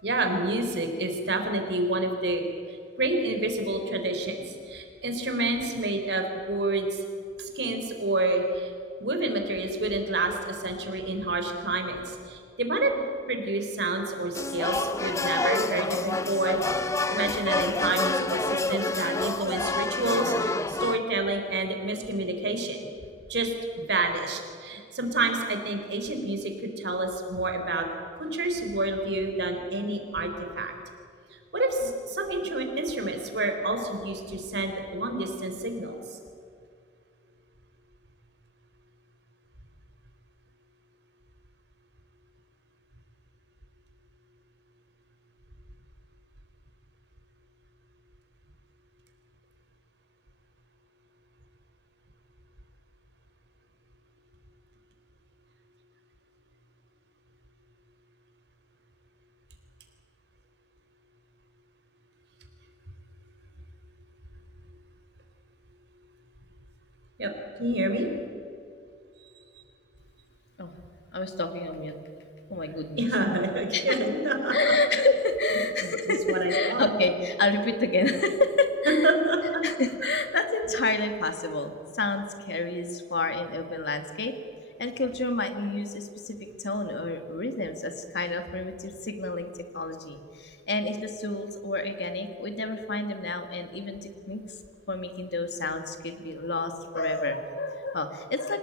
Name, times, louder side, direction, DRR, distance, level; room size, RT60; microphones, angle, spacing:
voice 1, 0.0-2.4 3.0-7.0 7.4-8.7 9.0-13.0 13.3-22.9 23.3-23.5 23.9-27.9 28.2-30.3 30.5-30.7 31.5-36.0 67.2-67.3 67.6-68.1 73.0-74.7 75.8-75.9 76.3-76.9 79.0-79.6, right 2 dB, 80° right, 5 dB, 4.0 m, -28 dB
sound 1, 14.3-21.0, left 3 dB, 15° left, 0.7 m, -28 dB
voice 2, 71.1-71.9 72.5-73.0 73.7-74.0 74.5-76.2 76.5-79.1 79.6-84.3 84.8-89.5 89.7-94.4 94.9-98.6, left 2 dB, 75° left, 8 dB, 2.1 m, -28 dB
26.0 x 18.5 x 9.0 m, 2.3 s
head